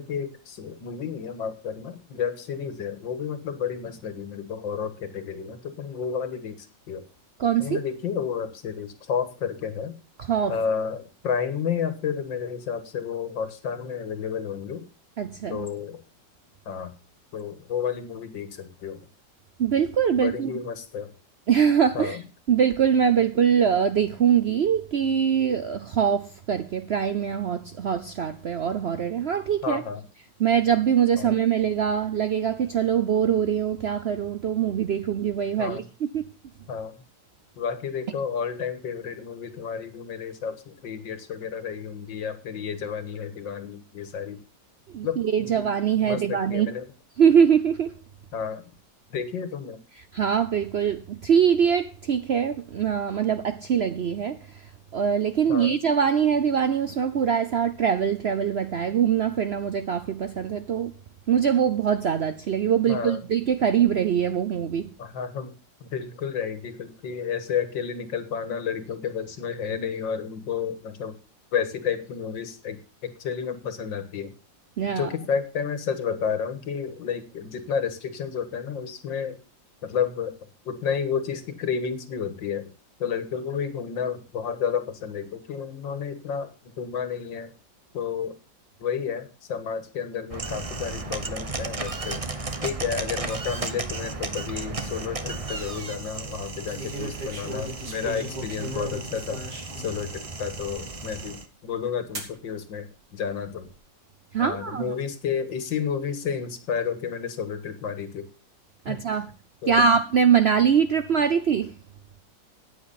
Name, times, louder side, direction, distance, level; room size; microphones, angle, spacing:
voice 1, 0.0-7.1 7.6-9.9 10.5-14.9 15.5-16.0 16.7-16.9 17.3-19.0 20.2-21.1 21.9-22.2 29.6-30.0 31.2-31.4 35.6-35.8 36.7-36.9 37.6-44.4 45.0-45.5 46.0-46.9 48.3-48.6 49.1-49.8 55.5-55.7 62.9-63.2 65.0-65.6 65.8-71.1 71.5-74.3 74.8-79.4 79.8-82.7 83.0-87.5 87.9-88.3 88.8-92.2 92.6-99.4 99.8-103.7 104.4-108.3 108.9-109.0 109.6-109.9, left 7 dB, 85° left, 2.2 m, -31 dB
voice 2, 7.4-7.8 10.3-10.6 15.2-15.7 19.6-20.5 21.5-22.2 22.5-29.8 30.4-35.8 36.1-36.3 44.9-46.7 47.2-47.9 50.1-54.6 54.9-60.9 61.3-64.9 74.8-75.1 104.3-104.9 108.9-109.3 109.7-111.7, right 7 dB, 90° right, 0.5 m, -23 dB
sound 1, 90.3-101.4, right 3 dB, 25° right, 0.8 m, -34 dB
sound 2, 96.7-100.0 100.6-100.7 102.1-102.4 103.2-103.7, right 1 dB, 60° right, 3.3 m, -37 dB
14.0 x 9.5 x 4.1 m
omnidirectional pair, 2.0 m